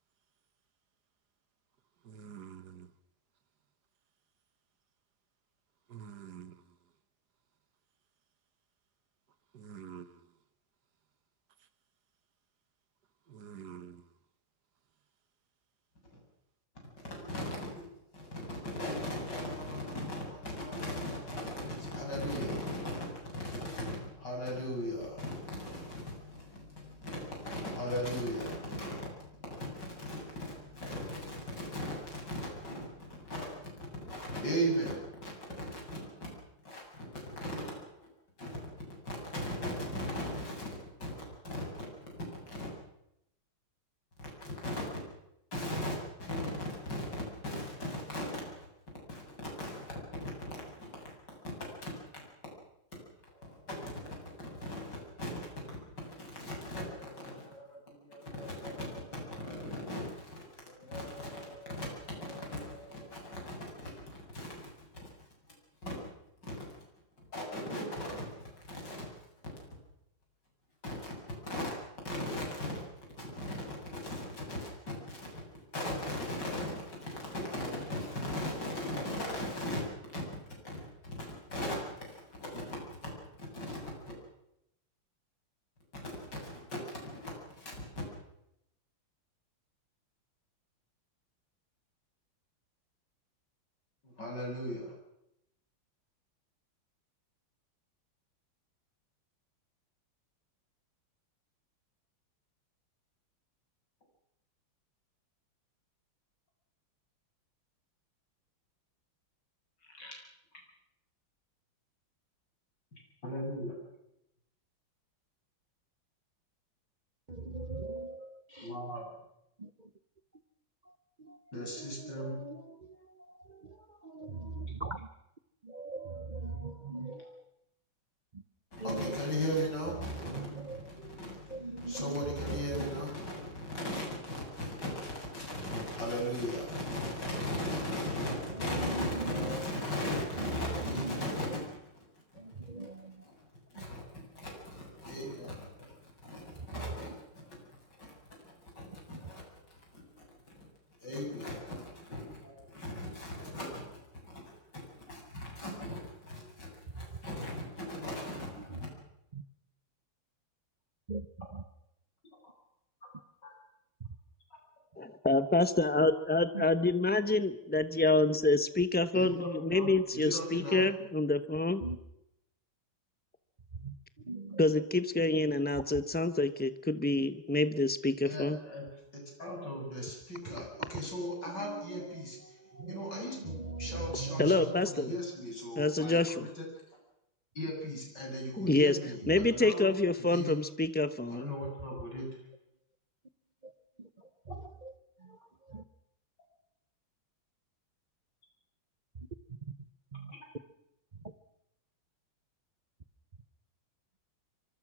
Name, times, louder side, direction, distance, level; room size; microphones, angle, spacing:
voice 1, 2.1-2.9 5.9-6.5 9.5-10.1 13.3-14.0, right 8 dB, 55° right, 1.7 m, -47 dB
voice 2, 17.0-17.9 18.1-36.4 36.6-37.7 38.4-38.6 39.0-40.7 41.0-41.2 41.4-41.9 42.2-42.7 44.2-44.9 45.5-48.7 49.1-51.5 51.8-52.5 52.9-55.3 56.0-65.3 65.8-66.0 66.4-66.6 67.3-69.3 70.8-71.1 71.4-71.8 72.0-72.8 73.2-74.7 75.1-83.1 83.5-83.9 85.9-88.0 94.0-94.9 110.0-110.2 113.2-113.8 118.6-119.1 121.5-122.4 128.7-141.6 142.3-142.5 143.7-144.0 144.3-147.6 147.9-148.2 148.4-150.7 151.0-158.9 163.4-163.5 164.5-164.6 169.1-170.9 178.2-180.7 180.9-182.6 182.9-186.7 187.6-189.9 190.2-190.6 191.3-192.5 194.5-194.6, left 1 dB, 55° left, 8.8 m, -38 dB
voice 3, 117.3-118.8 119.6-119.9 120.3-120.4 120.8-125.1 125.6-127.4 128.3-128.4 128.8-129.2 129.8-132.9 138.4-139.7 140.4-141.3 142.3-143.2 143.7-143.9 146.5-146.9 156.9-157.2 158.7-158.8 159.3-159.4 161.1-161.6 164.0-164.1 166.5-166.7 171.8-172.0 173.7-174.8 180.0-180.1 180.4-181.0 181.4-185.0 189.2-189.5 193.6-193.7 194.0-194.1 194.4-194.9 195.2-195.8 199.1-199.3 200.1-200.3 201.2-201.3, right 3 dB, 35° right, 0.7 m, -41 dB
voice 4, 165.0-171.8 174.6-178.6 184.4-185.1 185.8-186.5 188.6-189.0 189.3-191.5, left 2 dB, 10° left, 0.5 m, -27 dB
25.0 x 24.5 x 6.2 m
omnidirectional pair, 2.2 m